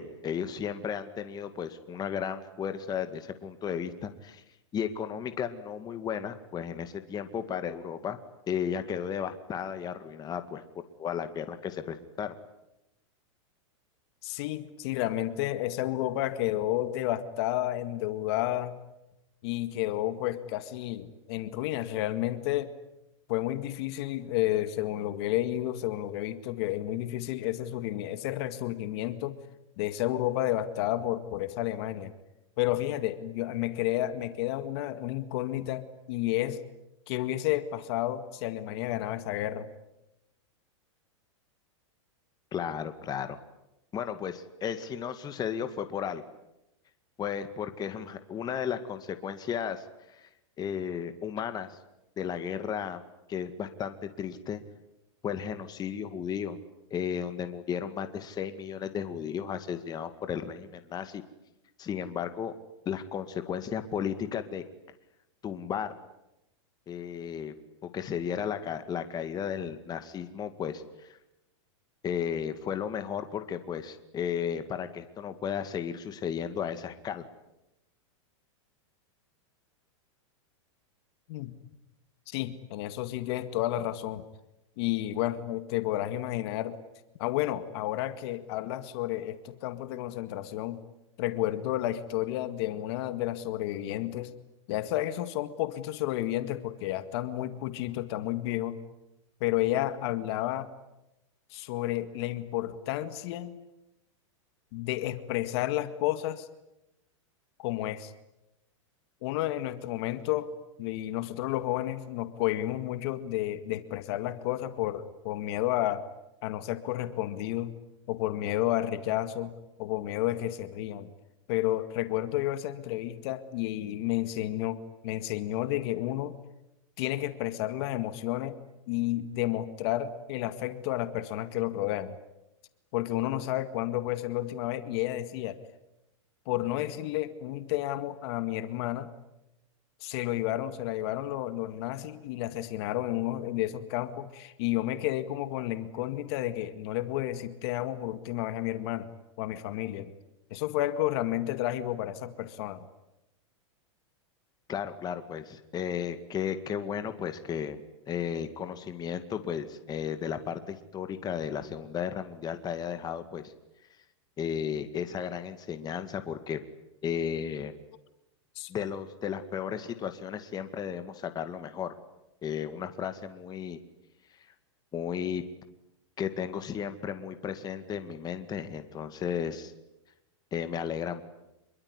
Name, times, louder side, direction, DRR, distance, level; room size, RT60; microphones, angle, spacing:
voice 1, 0.0-4.4 4.7-8.2 8.5-10.6 11.0-12.4 42.5-43.4 43.9-46.2 47.2-50.3 50.6-51.8 52.2-53.0 53.3-54.6 55.2-56.6 56.9-61.2 61.8-62.5 62.9-64.6 65.4-65.9 66.9-67.5 67.8-71.2 72.0-77.3 154.7-157.8 158.1-163.4 164.4-166.6 167.0-167.7 168.7-171.9 172.4-173.8 174.9-175.4 176.2-179.7 180.5-181.2, left 8 dB, 25° left, 9 dB, 2.0 m, -34 dB
voice 2, 14.2-18.8 19.4-22.7 23.3-29.4 29.8-32.1 32.6-36.6 37.1-39.7 81.3-81.6 82.3-84.2 84.8-86.8 87.2-90.8 91.2-94.3 94.7-98.8 99.4-100.7 101.5-103.6 104.7-106.5 107.6-108.1 109.2-110.5 110.8-116.1 116.4-117.8 118.1-119.5 119.8-121.1 121.5-126.4 127.0-128.6 128.9-132.2 132.9-135.6 136.5-139.1 140.0-149.1 149.4-150.1 150.5-152.9 168.6-168.7, left 14 dB, 55° left, 11 dB, 2.0 m, -31 dB
27.0 x 23.0 x 9.7 m, 0.90 s
hypercardioid pair, 130°, 16 cm